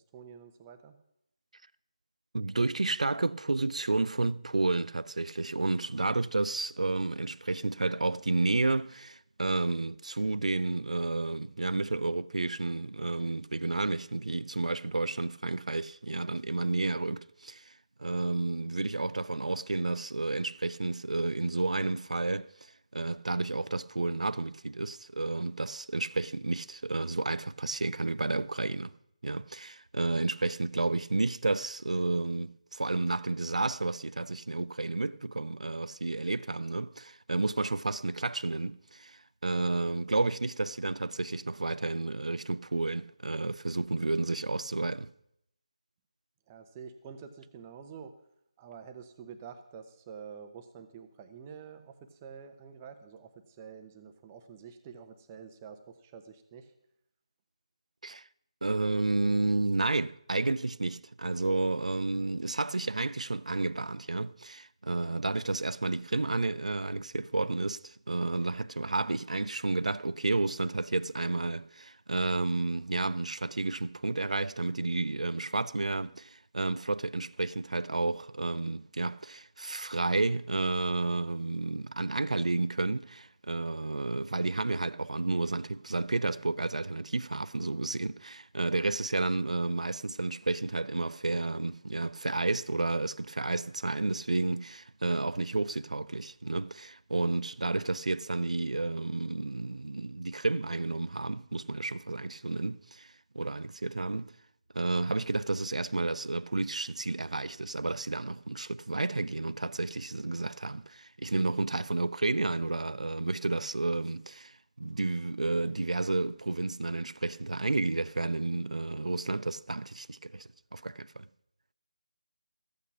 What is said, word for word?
Estonien und so weiter? Durch die starke Position von Polen tatsächlich und dadurch, dass ähm, entsprechend halt auch die Nähe ähm, zu den äh, ja, mitteleuropäischen ähm, Regionalmächten, wie zum Beispiel Deutschland, Frankreich, ja dann immer näher rückt, ähm, würde ich auch davon ausgehen, dass äh, entsprechend äh, in so einem Fall äh, dadurch auch, dass Polen NATO-Mitglied ist, äh, das entsprechend nicht äh, so einfach passieren kann wie bei der Ukraine. Ja, äh, entsprechend glaube ich nicht, dass ähm, vor allem nach dem Desaster, was die tatsächlich in der Ukraine mitbekommen, äh, was die erlebt haben, ne, äh, muss man schon fast eine Klatsche nennen. Ähm, glaube ich nicht, dass sie dann tatsächlich noch weiter in Richtung Polen äh, versuchen würden, sich auszuweiten. Ja, das sehe ich grundsätzlich genauso. Aber hättest du gedacht, dass äh, Russland die Ukraine offiziell angreift? Also offiziell im Sinne von offensichtlich, offiziell ist ja aus russischer Sicht nicht. Ähm, nein, eigentlich nicht. Also ähm, es hat sich ja eigentlich schon angebahnt, ja. Äh, dadurch, dass erstmal die Krim anne äh, annexiert worden ist, äh, da hätte, habe ich eigentlich schon gedacht, okay, Russland hat jetzt einmal ähm, ja, einen strategischen Punkt erreicht, damit die, die ähm, Schwarzmeerflotte entsprechend halt auch ähm, ja, frei ähm, an Anker legen können. Äh, weil die haben ja halt auch nur Sankt Sankt Petersburg als Alternativhafen so gesehen. Äh, der Rest ist ja dann äh, meistens dann entsprechend halt immer ver, ja, vereist oder es gibt vereiste Zeiten, deswegen äh, auch nicht hochseetauglich. Ne? Und dadurch, dass sie jetzt dann die, ähm, die Krim eingenommen haben, muss man ja schon fast eigentlich so nennen, oder annexiert haben, äh, habe ich gedacht, dass es erstmal das äh, politische Ziel erreicht ist, aber dass sie da noch einen Schritt weiter gehen und tatsächlich gesagt haben, ich nehme noch einen Teil von der Ukraine ein oder äh, möchte, dass ähm, die, äh, diverse Provinzen dann entsprechend da eingegliedert werden in äh, Russland, das, damit hätte ich nicht gerechnet, auf gar keinen Fall.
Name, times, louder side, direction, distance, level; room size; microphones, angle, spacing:
voice 1, 0.1-0.9 46.5-48.1 48.6-53.3 53.6-56.7, right 6 dB, 20° right, 0.8 m, -47 dB
voice 2, 2.3-17.7 18.0-22.5 22.9-28.9 29.2-45.1 58.0-58.2 58.6-103.1 103.3-104.3 104.7-121.3, right 3 dB, 75° right, 0.4 m, -31 dB
14.0 x 8.4 x 5.9 m
figure-of-eight pair, 155°, 4 cm